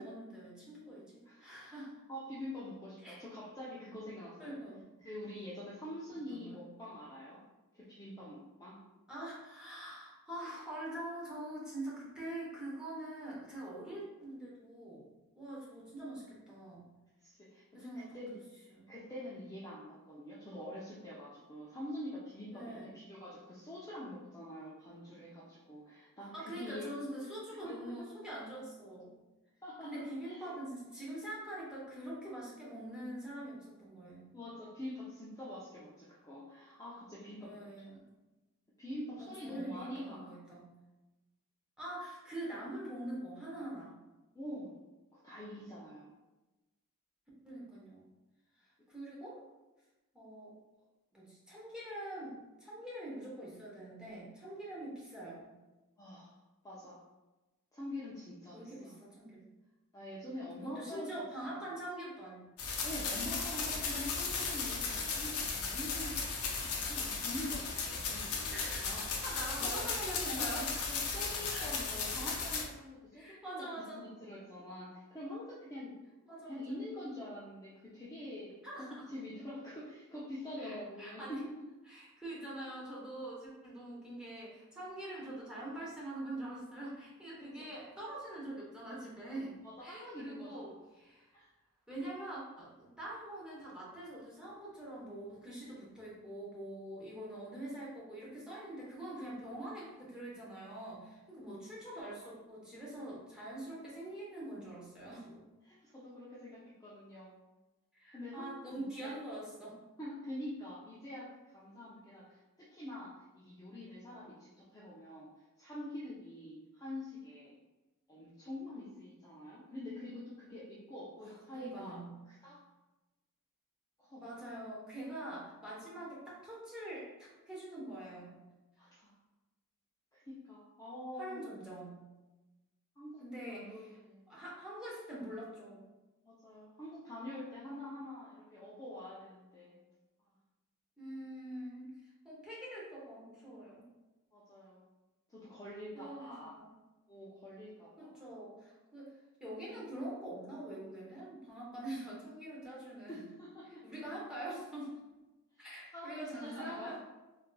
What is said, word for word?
저녁 때 왜 침투가 있지? 아, 비빔밥 먹고 싶다. 저 갑자기 그거 생각났어요. 그러니까. 그 우리 예전에 삼순이 어떤 거요? 먹방 알아요? 그 비빔밥 먹방? 아, 아, 알죠. 저 진짜 그때 그거는 제가 어릴 때인데도 와, 저거 진짜 맛있겠다. 그치. 그 근데 생각 가끔 그때는 있으시죠? 그때는 이해가 안 갔거든요. 저도 어렸을 때여가지고 삼순이가 비빔밥 이렇게 네. 비벼가지고 그 소주랑 먹잖아요. 반주를 해가지고 난 아, 그니까 그게 저는 그 소주가 너무 속이 안 좋았어. 근데 비빔밥은 진짜 지금 생각하니까 그렇게 맛있게 먹는 사람이 없었던 거예요. 맞아, 비빔밥 진짜 맛있게 먹죠 그거. 아, 갑자기 비빔밥 먹고 싶다. 네. 비빔밥 나 손이 너무 오늘 많이 비빔밥 가. 먹어야겠다. 아, 그 나물 볶는 거 하나하나. 오, 그거 다 일이잖아요. 그러니까요. 그리고 어 뭐지 참기름 참기름이 무조건 있어야 되는데 참기름이 비싸요. 아, 맞아. 참기름 진짜 되게 비싸. 비싸 참기름. 나 예전에 엄마 그것도 심지어 아빠랑 방앗간 참기름도 아니고. 어, 엄마 아빠랑 살때 참기름이 참기름이 너무 좋았어. 아, 나랑 똑같은 그 소주병 뭐 방앗간에 그 소주병 맞아 맞아 비슷한 거 들어있잖아. 그럼 항상 그냥 맞아 그냥 맞아. 있는 건 줄 알았는데 그게 되게 고깃집이더라고. 그거 비싸더라고. 아니 그 있잖아요. 저도 지금 너무 웃긴 게 참기름 저도 자연 발생하는 건 줄 알았어요. 그러니까 그게 떨어지는 적이 없잖아 집에. 맞아, 항상 있는 그리고 거잖아. 왜냐면 어, 다른 거는 다 마트에서 어디서 사온 것처럼 뭐 글씨도 붙어 있고 뭐 이거는 어느 회사일 거고 이렇게 써 있는데 그건 그냥 병 안에 그렇게 들어 있잖아요. 그러니까 뭐 출처도 알 수 없고 집에서 자연스럽게 생기는 건 줄 알았어요. 저도 그렇게 생각했거든요. 근데 아, 너무 항상 귀한 거였어. 그니까 이제야 감사함을 깨달아. 특히나 이게 요리를 사람이 직접 해보면 참기름이 한식에 엄청 많이 쓰이잖아요. 근데 그리고 또 그게 있고 없고의 차이가 그니까요. 크다? 커. 맞아요. 걔가 마지막에 딱 터치를 탁 해주는 거예요. 맞아. 그니까 어 활용점정. 한국 근데 다녀올 때 하, 한국에 있을 땐 몰랐죠. 맞아요. 한국 다녀올 때 하나하나 이렇게 업어 와야 되는데 아, 음, 어, 폐기될까 봐 무서워요. 맞아요. 저도 걸릴까 봐. 그래가지고. 오, 걸릴까 봐. 그쵸. 그, 여기는 그런 거 없나, 외국에는? 방앗간에서 참기름 짜주는. 우리가 할까요? 우리가 차라리 진짜 장사할까요?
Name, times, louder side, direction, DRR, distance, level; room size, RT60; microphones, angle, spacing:
voice 1, 0.0-1.1 1.4-1.9 3.0-3.2 4.4-4.8 6.3-6.6 9.1-15.0 15.4-16.9 17.7-18.2 18.7-18.9 22.5-22.9 26.3-29.1 29.8-34.3 37.4-38.1 39.2-40.7 41.8-44.0 47.4-48.1 48.9-49.4 50.1-50.5 51.1-55.5 58.5-59.5 60.6-62.4 62.9-63.1 63.4-63.5 68.5-71.0 71.5-71.8 73.1-74.0 76.3-76.8 78.6-79.1 80.6-81.4 81.9-91.3 91.9-105.4 107.9-109.8 121.2-122.2 124.2-128.3 131.2-132.0 133.2-134.0 134.3-135.9 141.0-141.9 142.2-143.8 145.9-146.7 148.0-149.1 149.4-153.3 153.8-154.9 155.6-157.0, right 1 dB, 5° right, -7 dB, 0.9 m, -44 dB
voice 2, 1.2-1.8 2.1-4.6 5.0-7.4 7.7-8.8 17.2-26.9 27.5-28.1 29.6-30.5 34.3-37.7 38.8-40.3 44.3-44.8 45.1-46.1 56.0-56.4 56.6-57.0 57.7-58.9 59.9-61.1 62.8-69.1 69.6-69.9 70.3-70.5 70.9-73.7 73.9-76.0 76.5-81.5 87.4-87.7 89.6-90.7 91.3-91.5 105.6-107.3 108.1-109.2 110.0-111.3 111.5-115.3 115.6-117.6 118.1-122.0 122.4-122.6 124.0-124.2 128.8-129.1 130.1-131.6 133.0-134.2 136.2-139.8 144.3-144.8 145.3-146.6 147.1-148.2 153.1-153.8 155.9-157.0, left 1 dB, 15° left, -8 dB, 0.5 m, -46 dB
sound 1, 62.6-72.6, left 4 dB, 75° left, 0.6 m, -36 dB
3.8 x 2.8 x 2.2 m, 1.1 s
head